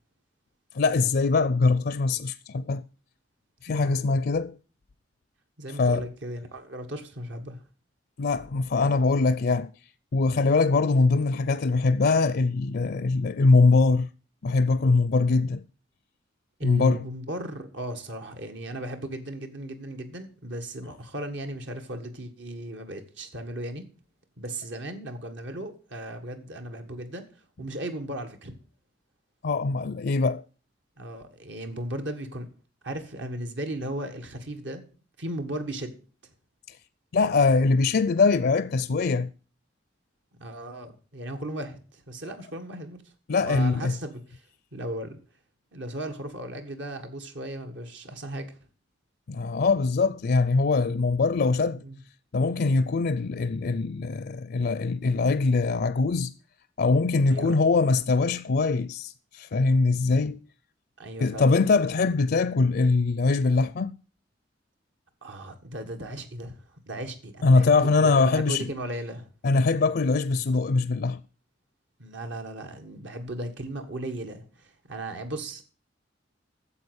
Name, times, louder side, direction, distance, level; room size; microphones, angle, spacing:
voice 1, 0.7-2.8 3.6-4.6 5.7-6.0 8.2-9.7 10.1-14.1 14.4-15.6 16.6-17.0 29.4-30.4 36.7-36.8 37.1-39.3 43.3-43.9 49.3-51.8 52.3-56.3 56.8-60.4 61.2-64.0 67.4-68.7 69.4-71.2, left 3 dB, 55° left, 0.4 m, -22 dB
voice 2, 3.7-4.1 5.6-7.6 16.6-23.8 24.4-27.3 27.6-28.6 31.0-32.5 32.8-34.8 35.2-36.0 40.3-43.0 43.3-44.4 44.7-45.2 45.7-48.6 51.8-52.0 57.3-57.6 61.0-61.5 65.2-69.3 72.0-75.6, right 1 dB, 75° right, 1.6 m, -36 dB
9.7 x 7.3 x 8.0 m
head